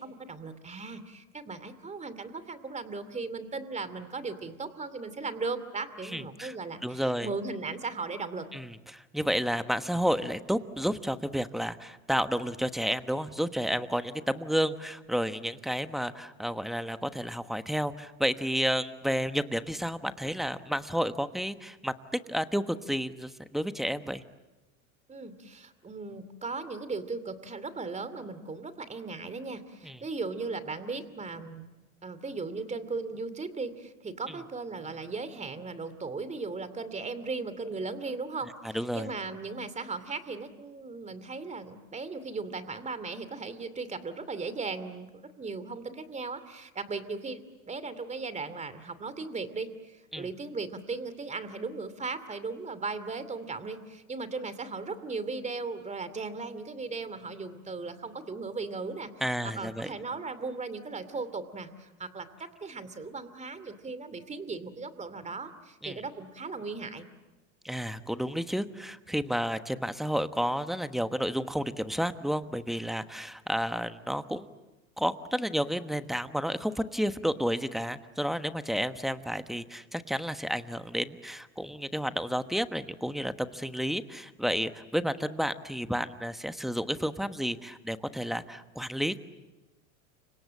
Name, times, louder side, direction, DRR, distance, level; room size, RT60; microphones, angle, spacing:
voice 1, 0.0-8.5 25.1-31.7 32.0-47.4 47.7-59.1 59.6-67.1, right 4 dB, 15° right, 13 dB, 2.5 m, -37 dB
voice 2, 6.1-6.5 6.8-7.3 8.5-21.9 22.3-24.2 29.8-30.0 38.7-39.1 50.1-50.3 59.2-59.9 65.8-66.0 67.6-74.5 75.0-89.2, equal, ahead, 11 dB, 1.2 m, -31 dB
30.0 x 25.5 x 7.6 m, 1.1 s
hypercardioid pair, 100°, 41 cm